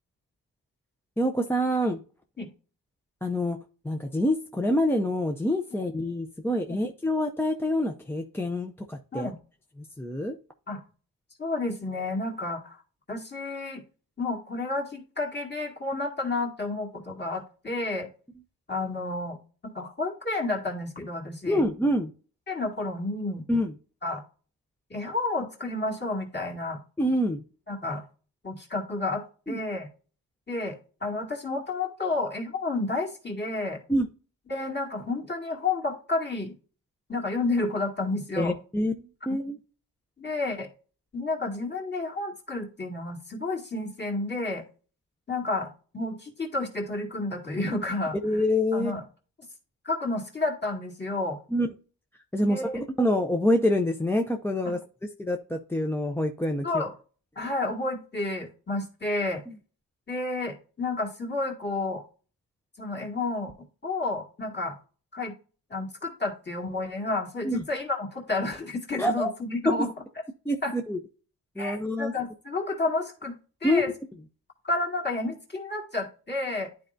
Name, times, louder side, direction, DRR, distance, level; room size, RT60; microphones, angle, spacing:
voice 1, 1.2-2.0 3.2-3.6 3.8-9.3 10.0-10.4 21.5-22.1 23.5-23.7 27.0-27.4 29.5-29.6 33.9-34.1 38.4-39.6 48.2-48.9 51.5-51.7 52.3-54.8 55.2-56.8 67.4-67.6 69.0-69.3 69.6-69.9 70.5-71.0 71.6-72.1 73.6-73.8, left 1 dB, 5° left, 3 dB, 0.5 m, -26 dB
voice 2, 11.4-12.8 13.1-13.8 14.2-18.1 18.7-19.4 19.6-21.6 22.5-23.4 24.0-24.2 24.9-26.8 27.7-28.0 28.4-29.9 30.5-33.8 34.5-36.5 37.1-38.5 40.2-40.7 41.1-44.6 45.3-48.2 48.7-49.0 49.8-51.4 52.4-52.8 54.7-54.8 56.6-56.9 57.4-59.4 60.1-62.0 62.8-63.5 63.8-64.8 65.1-65.3 65.7-69.9 70.6-70.7 71.6-73.9 74.6-76.7, left 2 dB, 30° left, 0 dB, 2.1 m, -31 dB
11.5 x 4.3 x 2.6 m, 0.38 s
wide cardioid pair, 150°, 38 cm